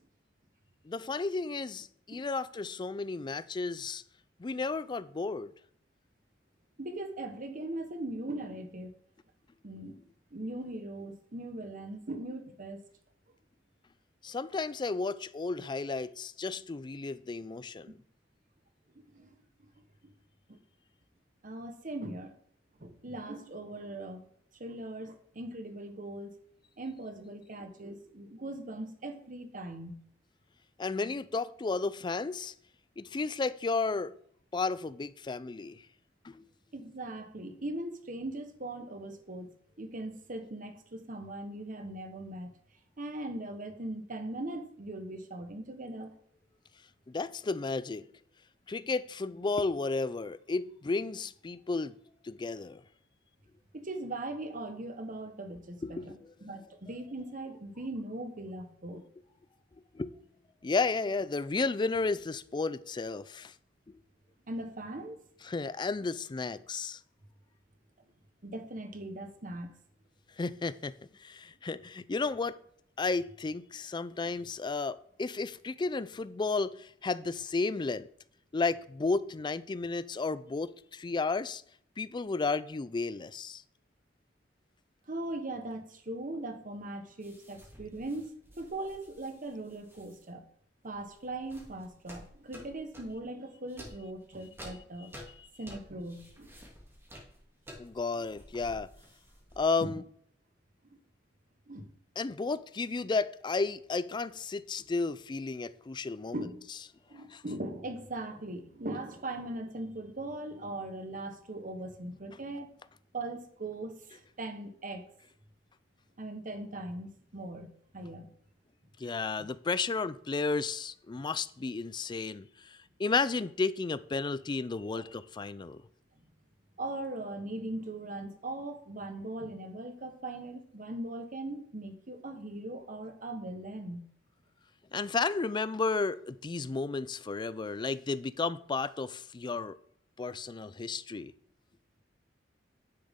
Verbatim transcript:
The funny thing is, even after so many matches, we never got bored. Because every game has a new narrative. Mm, new heroes, new villains, new twist. Sometimes I watch old highlights just to relive the emotion. Uh, same here. Last over uh, thrillers, incredible goals, impossible catches, goosebumps every time. And when you talk to other fans, it feels like you're part of a big family. Exactly. Even strangers bond over sports. You can sit next to someone you have never met, and uh, within ten minutes, you'll be shouting together. That's the magic. Cricket, football, whatever, it brings people together. Which is why we argue about the which is better. But deep inside, we know we love both. Yeah, yeah, yeah. The real winner is the sport itself. And the fans? And the snacks. Definitely the snacks. You know what I think sometimes? Uh, if, if cricket and football had the same length, like both ninety minutes or both three hours, people would argue way less. Oh, yeah, that's true. The format shapes the experience. Football is like a roller coaster, fast climb, fast drop. Cricket is more like a full road trip with the scenic routes. Got it, yeah. Um, and both give you that I, I can't sit still feeling at crucial moments. Exactly. Last five minutes in football or last two overs in cricket, pulse goes ten x. I mean, ten times more higher. Yeah, the pressure on players must be insane. Imagine taking a penalty in the World Cup final. Or uh, needing two runs off one ball in a World Cup final. One ball can make you a hero or a villain. And fans remember these moments forever, like they become part of your personal history.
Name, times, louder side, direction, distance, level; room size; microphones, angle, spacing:
voice 1, 0.8-4.0 4.4-5.5 14.2-18.0 30.8-32.5 33.0-34.2 34.5-35.8 36.2-36.4 47.1-48.1 48.7-52.0 52.2-52.8 55.8-56.3 58.9-59.0 59.9-60.1 60.6-63.5 63.9-64.0 65.4-67.0 70.4-70.9 71.2-72.6 73.0-78.1 78.5-81.6 82.0-83.6 95.4-95.5 97.8-98.9 99.6-100.0 102.2-106.5 107.1-107.4 119.0-125.8 134.9-139.8 140.2-141.3, left 4 dB, 25° left, 0.4 m, -33 dB
voice 2, 6.8-8.9 9.6-10.0 10.3-12.8 18.9-19.3 20.5-20.6 21.4-22.3 22.8-24.2 24.6-26.3 26.8-30.0 36.7-39.5 39.8-42.5 43.0-46.1 53.7-56.1 56.4-59.1 64.5-65.2 68.4-69.7 85.1-90.4 90.8-95.1 95.6-96.5 99.8-100.0 100.8-101.0 101.7-101.9 106.3-106.6 107.1-112.7 113.1-115.1 116.2-118.3 124.9-125.0 126.8-134.0, right 1 dB, 45° right, 1.2 m, -40 dB
sound 1, 87.2-90.2 90.8-93.2 93.7-99.8, equal, 15° right, 2.6 m, -52 dB
9.7 x 7.9 x 3.7 m
head